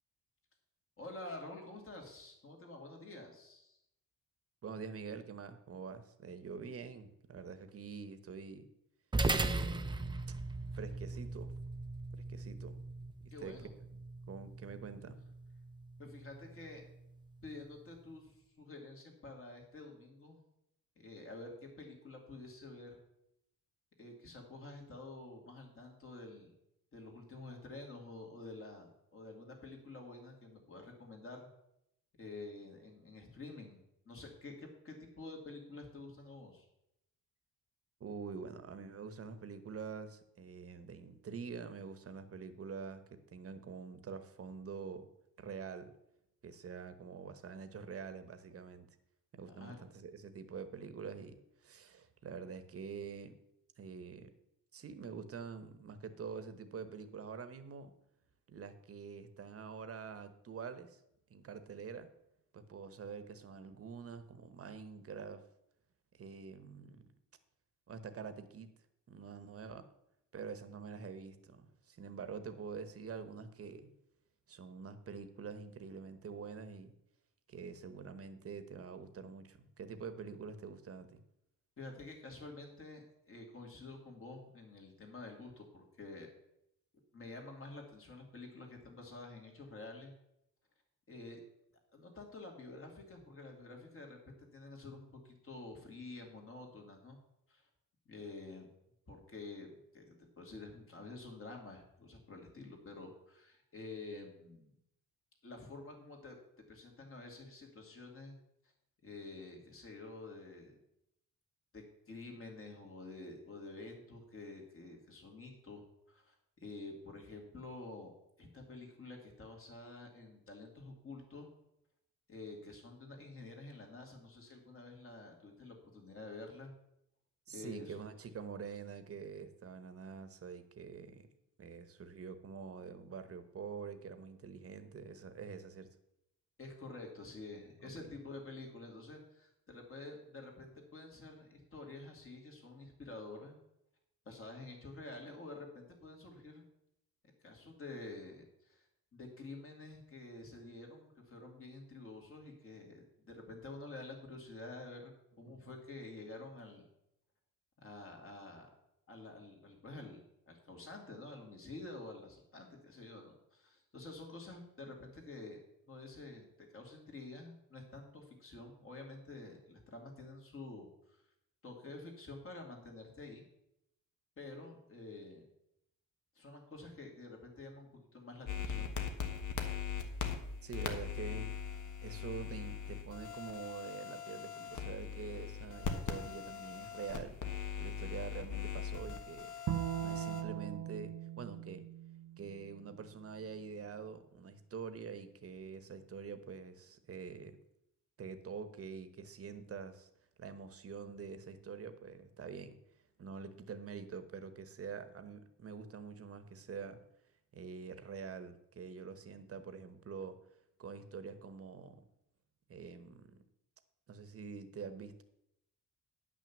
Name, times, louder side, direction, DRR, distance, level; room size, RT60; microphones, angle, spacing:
voice 1, 1.0-3.8 13.3-13.7 16.0-16.9 17.4-20.4 21.0-23.0 24.0-26.5 26.9-31.5 32.2-36.7 49.5-49.8 81.8-86.3 87.1-90.1 91.1-91.4 91.9-97.2 97.5-97.7 98.1-98.7 99.1-104.8 105.4-106.4 106.7-108.4 109.0-110.8 111.7-121.5 122.3-126.7 127.5-128.1 136.6-143.6 144.3-146.6 147.4-148.9 149.1-156.9 157.8-158.7 159.1-160.2 160.5-166.5 166.7-171.2 171.6-173.4 174.4-175.5 176.3-178.9, left 2 dB, 40° left, 2 dB, 2.6 m, -49 dB
voice 2, 4.6-8.7 9.3-10.0 10.7-11.5 12.1-12.8 13.2-13.6 14.3-15.2 38.0-45.1 45.4-45.9 46.4-48.9 49.3-53.4 53.8-54.3 54.7-57.9 58.5-61.0 61.3-62.1 62.5-65.4 66.1-67.1 67.9-68.7 69.1-69.9 70.3-73.9 74.5-76.9 77.5-81.2 127.5-131.3 131.6-135.9 137.8-138.1 180.6-181.5 182.0-187.4 187.8-189.5 190.0-191.8 192.4-197.6 198.2-200.1 200.4-202.8 203.2-207.0 207.5-210.4 210.8-212.0 212.7-213.4 214.1-215.2, right 6 dB, 45° right, 11 dB, 1.0 m, -46 dB
sound 1, 9.1-17.8, right 2 dB, 15° right, 0.6 m, -39 dB
sound 2, 178.5-190.4, left 7 dB, 65° left, 1.5 m, -40 dB
Bowed string instrument, 189.7-192.9, right 12 dB, 65° right, 0.6 m, -40 dB
10.0 x 6.2 x 7.1 m, 0.80 s
cardioid pair, 130°, 32 cm